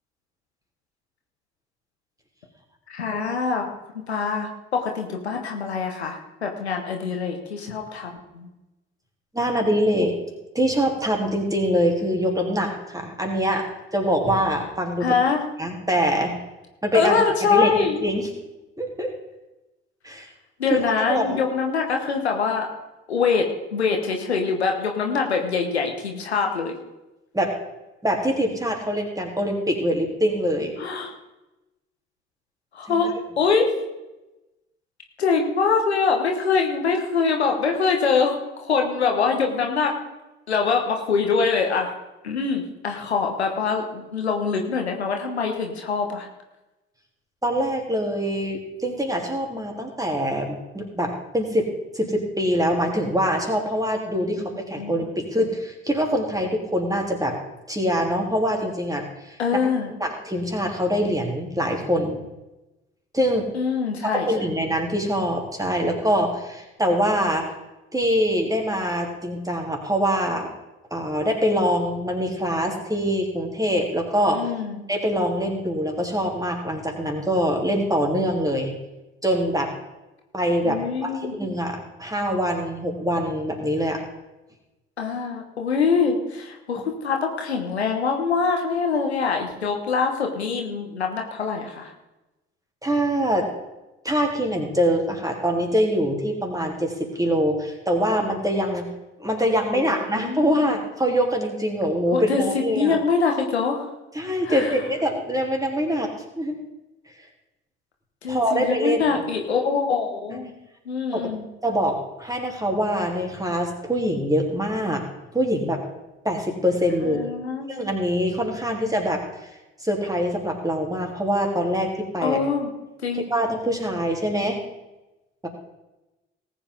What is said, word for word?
ค่ะคุณปาปกติอยู่บ้านทำอะไรอะคะแบบงานอดิเรกที่ชอบทงานอดิเรกที่ชอบทำจริงๆเลยคือยกน้ำหนักค่ะอันเนี้ยจะบอกว่าฟังดูำฮะแปลกๆนะแต่มันเออเป็นงานอใช่ดิเรกจริงๆคือเขาเดี๋ยวนะจะบอกยกน้ำหนักก็คือแบบว่าเวทเวทเฉยๆหรือแบบยกน้ำหนักแบบใหญ่ๆทีมชาติเลยแบบแบบที่ทีมชาติเขาเล่นกันโอลิมปิกเวทลิฟติ้งเลยใช่ฮะอุ๊ยเจ๋งมากเลยอะไม่เคยไม่เคยแบบไม่เคยเจอคนแบบว่ายกน้ำหนักแล้วแบบมาคุยด้วยเลยอะอืมอะขอแบบว่าลงลึกหน่อยได้ไหมว่าทำไมถึงชอบอะตอนแรกเลยจริงๆอ่ะชอบมาตั้งแต่แบบเป็นสิบสิบสิบปีแล้วหมายถึงว่าชอบเพราะว่าดูที่เขาไปแข่งโอลิมปิกคือคิดว่าคนไทยทุกคนน่าจะแบบเชียร์เนาะเพราะว่าจริงๆอ่ะเอนักน้ำหนัอกทีมชาติเขาได้เหรียญหลายคนซึ่งอืมเขาใช่ก็เป็นหใช่นึ่งในนั้นที่ชอบใช่แล้วก็แต่ว่าที่ได้มาจริงจังอ่ะเพราะว่าเอ่อได้ไปลองมันมีคลาสที่กรุงเทพแล้วก็อืม ได้ไปลองเล่นดูแล้วก็ชอบมากหลังจากนั้นก็เล่นต่อเนื่องเลยจนแบบไปแบบอุ้ยอาทิตย์หนึ่งอ่ะห้าวันหกวันแบบนี้เลยอ่ะอาอุ้ยโอ้โฮคุณปาต้องแข็งแรงมากๆแน่เลยอะยกล่าสุดนี่น้ำหนักเท่าไรอะคะถ้าถ้าคีนแอนเจิร์กอะค่ะตอนนี้จะอยู่ที่ประมาณเจ็ดสิบกิโลแต่ว่ามันจะยังมันจะยังไม่หนักนะเพราะว่าเขายกกันจริงๆโอ้โหโอ้โฮเป็นร้อยเจ็ดสิบเลยอะนี่ยังไม่หนักอีกเหรอใช่เจ็ดสิบนี่แบบยังมันยังไม่หนักพอเจ็ดสิบได้ไปเล่น ยังไม่หนักอีกโอ้โฮอืมผมจะบอกให้นะคะว่าในคลาสผู้หญิงเยอะมากผู้หญิงแบบแปดสิบเปอร์เซ็นต์เลยซึ่งอันนี้ค่อนข้างที่จะแบบเซอร์ไพรส์สำหรับเรามากเพราะว่าตอนแรกที่ไปเอออะจริงคิดว่าต้องผู้ชายใช่ไหมแบบ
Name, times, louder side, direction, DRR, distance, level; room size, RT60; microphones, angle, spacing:
voice 1, 2.9-3.7 4.1-8.5 15.0-15.4 16.9-18.1 20.6-22.7 23.1-26.7 30.8-31.1 32.7-33.7 35.2-38.3 38.6-39.9 40.5-41.9 42.2-46.3 54.7-54.9 59.4-59.9 63.5-64.3 74.3-74.8 80.6-81.4 85.0-91.9 99.7-100.6 102.1-103.8 104.4-104.9 108.2-110.5 110.8-111.4 117.0-117.7 122.2-122.7 123.0-123.3, left 5 dB, 85° left, 3 dB, 1.2 m, -24 dB
voice 2, 9.3-10.1 10.5-13.7 13.9-15.1 15.6-16.3 16.8-18.3 18.8-19.1 20.0-20.3 20.7-21.4 27.3-27.5 28.0-30.7 32.9-33.1 47.4-51.7 51.9-57.4 57.7-59.4 60.0-62.2 63.1-63.5 64.0-67.5 67.9-70.5 70.9-74.5 74.9-78.7 79.2-79.7 80.3-84.0 92.8-93.5 94.0-98.8 99.2-102.9 104.1-106.1 106.4-106.6 108.3-109.0 110.3-110.4 111.1-111.3 111.6-115.0 115.3-115.8 116.2-117.3 117.7-119.5 119.8-122.4 123.1-124.6 125.4-125.5, equal, 10° right, 1 dB, 3.3 m, -24 dB
18.5 x 8.3 x 3.9 m, 1.0 s
figure-of-eight pair, 45°, 32 cm